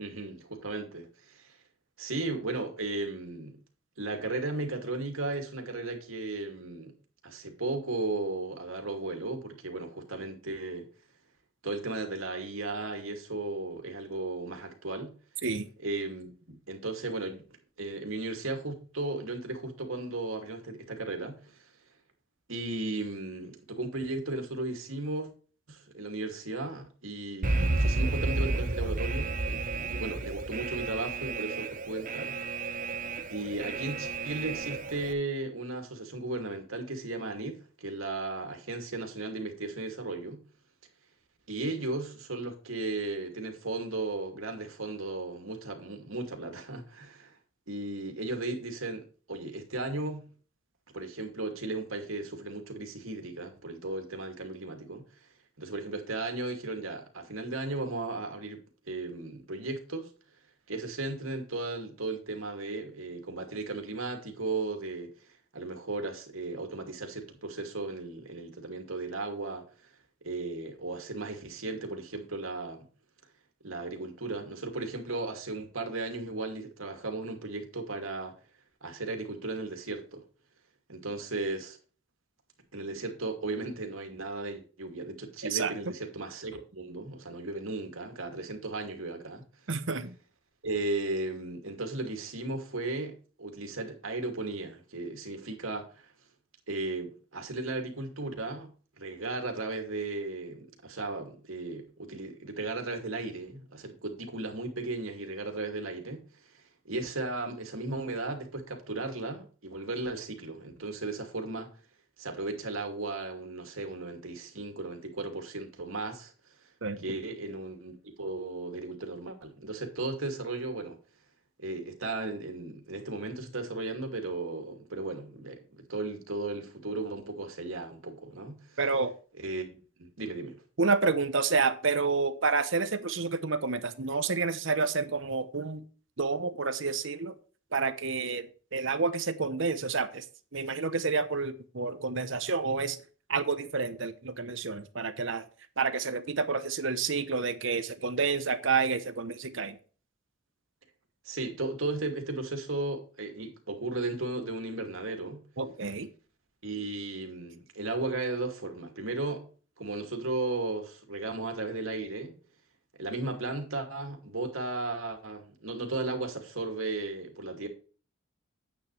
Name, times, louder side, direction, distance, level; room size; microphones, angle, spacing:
voice 1, 0.0-1.5 2.0-3.5 4.0-6.9 7.2-10.9 11.6-15.1 15.8-17.4 17.8-21.4 22.5-25.3 25.7-32.4 33.3-40.4 41.5-47.3 47.7-50.2 50.9-55.0 55.6-60.1 60.7-65.1 65.5-69.7 70.2-72.9 73.6-78.3 78.8-80.2 80.9-81.8 82.7-89.4 90.6-93.1 93.4-96.1 96.7-98.7 99.0-106.2 106.8-111.7 112.2-116.3 117.0-121.0 121.6-128.8 129.4-129.7 130.0-130.6 151.2-155.4 156.6-159.4 159.8-162.4 163.0-167.7, right 2 dB, 90° right, 2.7 m, -35 dB
Alarm, 27.4-35.1, right 2 dB, 40° right, 1.0 m, -31 dB
voice 2, 89.7-90.1 116.8-117.0 128.8-129.1 130.8-135.8 136.2-137.3 137.7-140.2 140.5-143.0 143.3-145.4 145.8-149.8 155.6-156.1, right 4 dB, 70° right, 1.0 m, -29 dB
10.0 x 8.6 x 3.3 m
head